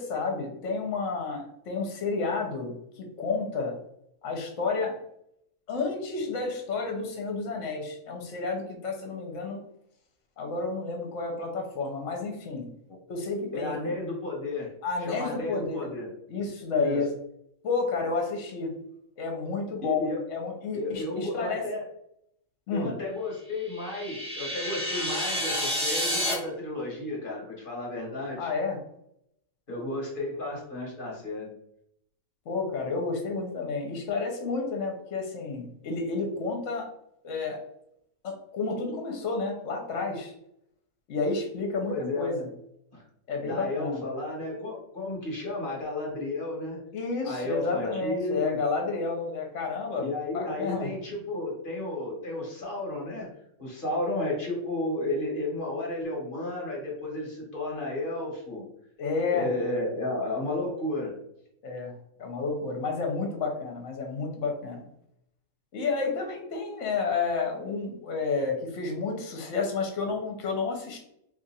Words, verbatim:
sabe, tem, uma, tem um seriado que conta a história antes da história do Senhor dos Anéis. É um seriado que está, se eu não me engano, agora eu não lembro qual é a plataforma, mas enfim, eu sei que tem. É a Anel do Poder. A Anel do Poder. do Poder. Isso daí. Isso. Pô, cara, eu assisti. É muito bom. Eu, é muito, e, eu, eu, esclarece. Até, hum. Eu até gostei mais, eu até gostei mais dessa série do que da trilogia, cara, pra te falar a verdade. Ah, é? Eu gostei bastante da série. Pô, cara, eu gostei muito também. Esclarece muito, né? Porque, assim, ele, ele conta é, como tudo começou, né? Lá atrás. E aí explica muita pois coisa. É, é bem da Elfa lá, né? Como que chama? A Galadriel, né? Isso, exatamente. É a Galadriel, né? Caramba. E aí, aí tem, tipo, tem o, tem o Sauron, né? O Sauron é, tipo, ele, ele, uma hora ele é humano, aí depois ele se torna elfo. É. É, é uma loucura. É, é uma loucura, mas é muito bacana, mas é muito bacana. E aí também tem é, um é, que fez muito sucesso, mas que eu não, que eu não assisti,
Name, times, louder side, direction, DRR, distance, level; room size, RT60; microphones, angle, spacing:
voice 1, 0.0-3.7 4.2-4.9 5.7-9.6 10.4-12.7 13.1-13.9 14.8-15.9 16.3-17.1 17.6-18.7 19.2-21.6 22.7-22.9 28.4-28.8 32.5-36.9 37.2-37.6 38.2-40.3 41.1-42.5 43.3-44.0 46.9-50.1 50.3-50.9 59.0-59.5 61.6-61.9 62.2-64.8 65.7-71.0, left 4 dB, 65° left, 2 dB, 1.1 m, -30 dB
voice 2, 13.5-14.7 15.0-16.1 16.7-17.0 19.8-20.2 20.7-21.9 22.7-28.5 29.7-31.5 41.9-42.3 42.9-43.0 43.4-46.8 47.2-48.6 49.9-53.3 53.6-58.7 59.3-61.2, left 2 dB, 40° left, -2 dB, 1.1 m, -33 dB
sound 1, 23.6-26.3, equal, 5° right, 0.7 m, -30 dB
2.7 x 2.4 x 4.0 m, 0.74 s
omnidirectional pair, 1.5 m